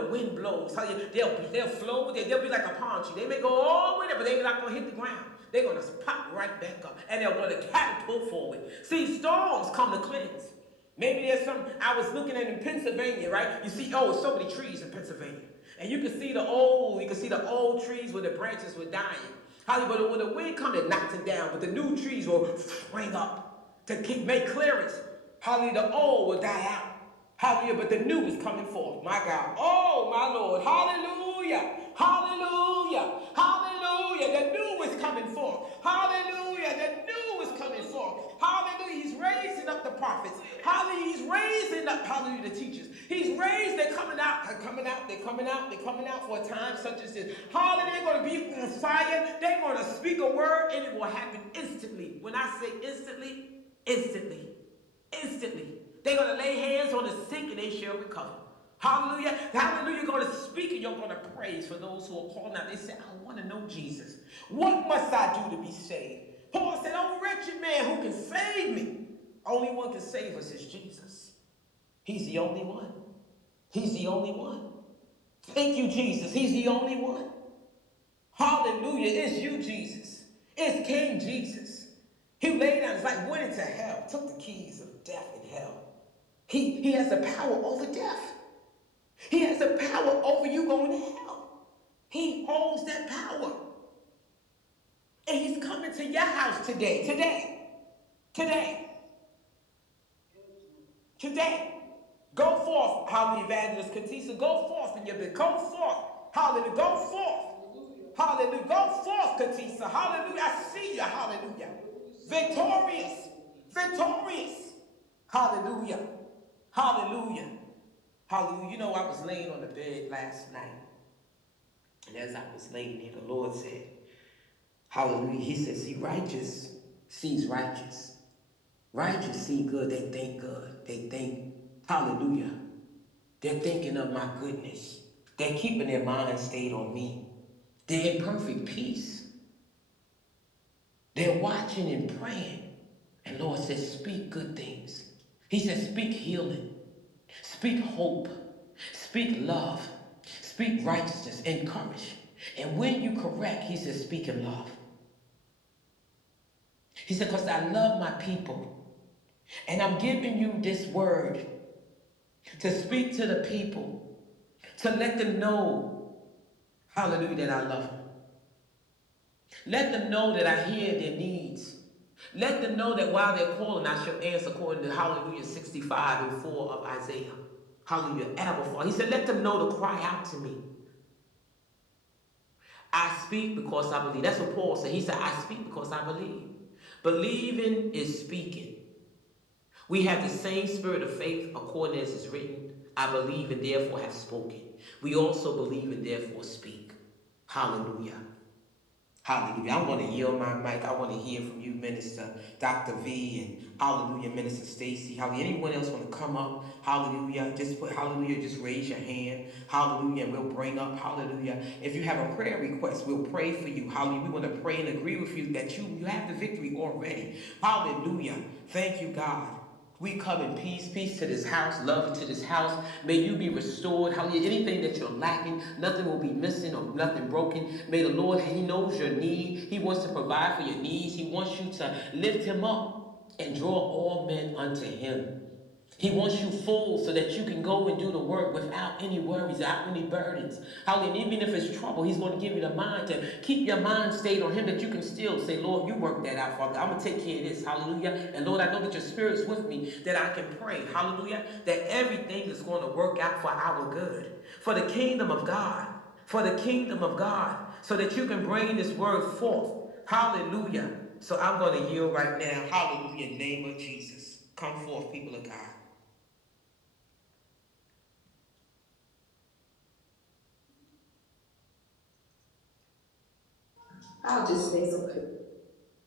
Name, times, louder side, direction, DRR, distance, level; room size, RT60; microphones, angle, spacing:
voice 1, 0.0-5.3 5.5-10.4 11.0-15.4 15.7-19.3 19.7-23.3 23.9-25.0 25.4-26.9 27.4-31.6 31.9-38.1 38.4-39.7 40.0-40.1 40.6-51.3 51.5-53.3 53.9-54.4 55.1-55.6 56.0-58.3 58.8-66.2 66.5-68.8 69.4-71.3 72.1-72.9 73.7-74.6 75.5-77.2 78.4-80.2 80.6-81.8 82.4-84.8 85.1-85.8 86.5-88.3 89.2-91.4 92.1-93.5 95.3-97.5 98.3-98.7 101.2-101.6 102.3-106.0 106.3-107.4 108.2-111.7 112.3-113.1 113.7-114.7 115.3-116.0 116.7-117.5 118.3-120.7 122.1-123.8 124.9-126.7 127.1-128.1 128.9-131.3 131.9-132.5 133.4-135.0 135.4-137.2 137.9-139.2 141.2-142.6 143.2-145.0 145.5-146.6 147.3-148.4 148.8-149.9 150.2-154.7 157.0-158.7 159.5-161.4 162.4-163.9 164.6-165.8 166.9-168.0 169.5-171.7 172.2-177.4 177.9-180.5 182.7-186.4 186.8-188.7 189.7-191.4 191.7-192.6 193.0-196.8 197.5-198.2 199.2-218.4 218.7-219.5 220.0-232.8 233.4-235.2 236.0-255.9 256.3-259.6 260.1-260.9 261.2-265.7, equal, 5° right, -1 dB, 0.4 m, -30 dB
voice 2, 35.8-36.5 37.4-38.3 39.3-40.7 43.1-43.2 43.5-43.6 46.3-46.9 47.2-47.9 48.6-49.2 100.3-100.8 101.3-101.7 106.6-107.0 107.6-108.1 109.6-113.7 274.3-274.8 275.1-275.2, right 1 dB, 85° right, 3 dB, 0.5 m, -46 dB
voice 3, 273.8-275.2, left 2 dB, 65° left, -3 dB, 0.6 m, -30 dB
4.6 x 2.0 x 3.2 m, 1.2 s
head